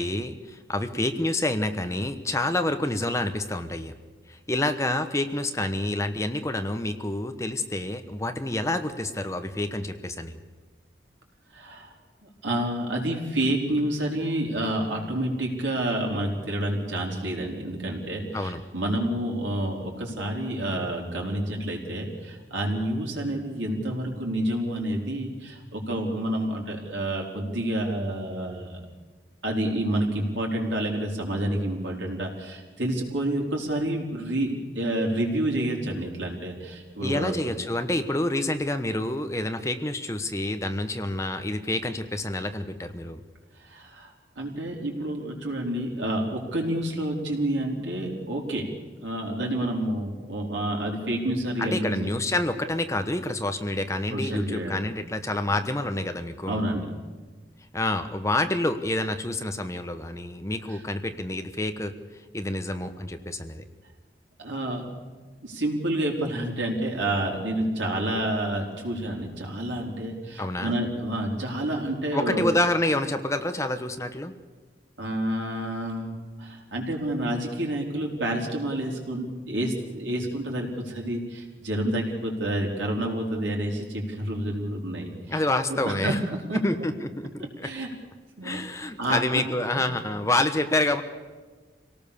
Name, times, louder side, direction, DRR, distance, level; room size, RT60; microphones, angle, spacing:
voice 1, 0.0-3.9 4.3-10.4 18.3-18.6 37.0-43.2 51.6-56.6 57.7-61.9 62.3-63.6 70.4-70.8 72.1-74.3 85.3-86.2 86.5-87.3 87.6-87.7 88.4-91.0, left 1 dB, 15° left, 8 dB, 1.1 m, -28 dB
voice 2, 11.5-11.9 12.2-28.8 29.4-37.4 43.6-48.7 49.0-52.1 54.1-54.8 56.4-56.9 60.7-60.8 64.4-64.9 65.4-72.4 75.0-85.4 85.7-86.6 87.4-87.9 88.4-88.6 89.0-89.4 89.7-89.8, right 1 dB, 90° right, 0 dB, 4.6 m, -29 dB
26.5 x 18.0 x 7.0 m, 1.4 s
head